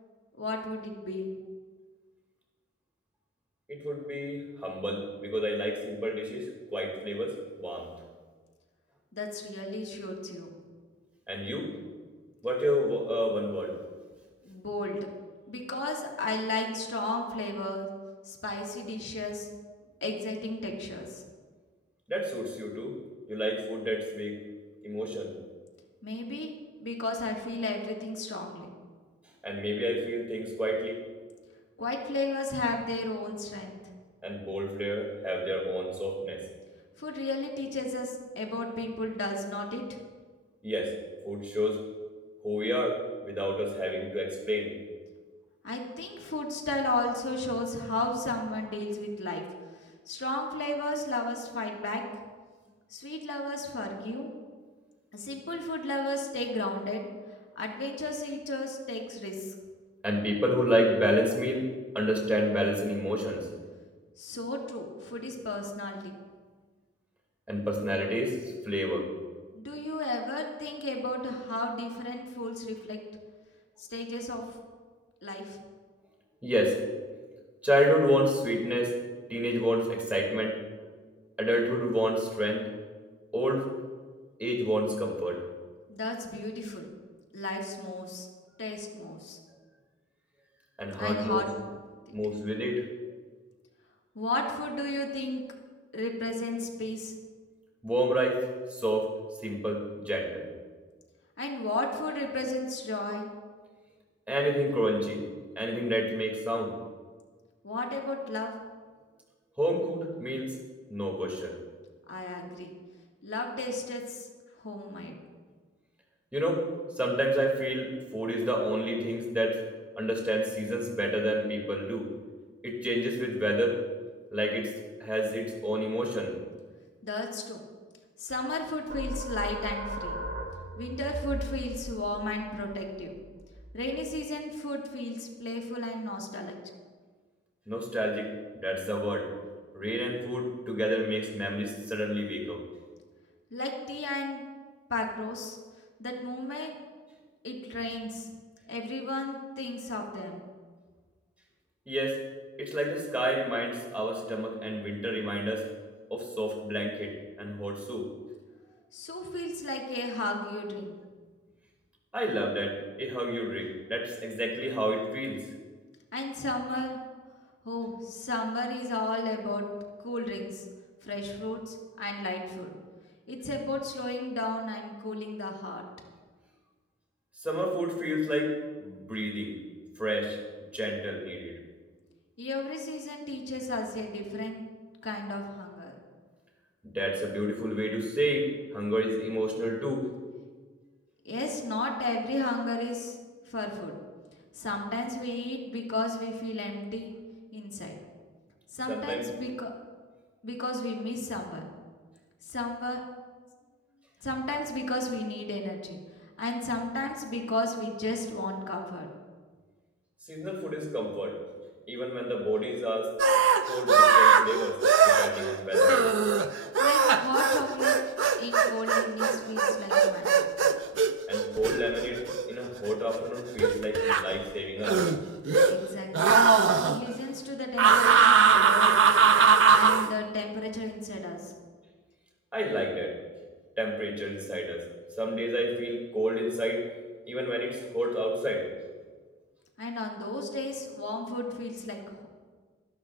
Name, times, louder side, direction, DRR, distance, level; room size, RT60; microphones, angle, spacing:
voice 1, 0.4-1.3 9.1-10.5 14.4-15.1 15.5-17.9 18.3-19.5 20.0-21.2 26.0-26.5 26.8-28.7 31.8-33.8 37.0-40.0 45.6-49.4 49.8-52.0 52.9-54.3 55.1-57.0 57.6-59.5 64.2-66.2 69.5-73.0 73.8-74.4 75.2-75.6 85.9-86.9 87.3-88.3 88.6-89.4 91.0-91.8 92.1-92.2 94.2-95.4 95.9-97.1 101.4-103.3 107.6-108.5 112.1-112.7 113.2-114.3 114.6-115.2 127.0-127.6 128.2-130.2 130.8-133.2 133.7-136.6 143.5-144.4 144.9-145.6 146.0-146.8 147.4-148.3 148.7-150.4 158.9-161.0 166.1-167.0 167.6-169.7 170.0-170.6 171.0-172.8 173.3-175.8 182.4-184.6 185.0-185.9 191.2-193.2 193.5-193.9 194.5-197.1 197.5-198.0 198.7-199.7 200.4-201.7 202.5-203.0 204.2-209.1 216.8-218.0 218.4-220.4 225.7-226.4 226.8-229.0 229.7-231.5 239.8-242.3, left 2 dB, 75° left, 0 dB, 2.0 m, -34 dB
voice 2, 3.7-7.9 11.3-11.7 12.4-13.7 22.1-23.0 23.3-24.4 24.8-25.3 29.4-31.0 34.2-36.4 40.6-40.9 41.2-41.8 42.4-43.0 43.2-44.7 60.0-61.6 61.9-63.5 67.5-69.1 76.4-76.8 77.6-78.9 79.3-80.6 81.4-82.6 83.3-83.7 84.4-85.4 90.8-91.4 92.1-92.8 97.8-98.4 98.7-99.1 99.4-100.5 104.3-105.2 105.6-106.7 109.6-110.5 110.9-111.6 116.3-116.6 116.9-119.6 120.0-122.0 122.6-123.8 124.3-124.7 125.0-126.3 137.7-138.3 138.6-139.3 139.7-142.6 151.9-152.2 152.6-155.6 156.1-158.0 162.1-165.4 177.4-178.5 178.8-179.5 180.0-180.4 180.7-181.6 186.8-190.1 198.9-199.3 210.2-211.3 211.9-213.1 213.7-215.9 221.3-225.0 232.5-233.2 233.8-234.9 235.2-236.9 237.3-238.7, equal, 10° right, -2 dB, 2.7 m, -30 dB
sound 1, 128.9-134.2, equal, 50° right, 3.3 m, -38 dB
sound 2, 213.2-223.1 223.6-224.3 224.8-225.9 226.1-227.0 227.8-230.1, right 6 dB, 90° right, 0.5 m, -21 dB
23.0 x 12.0 x 2.6 m, 1.4 s
head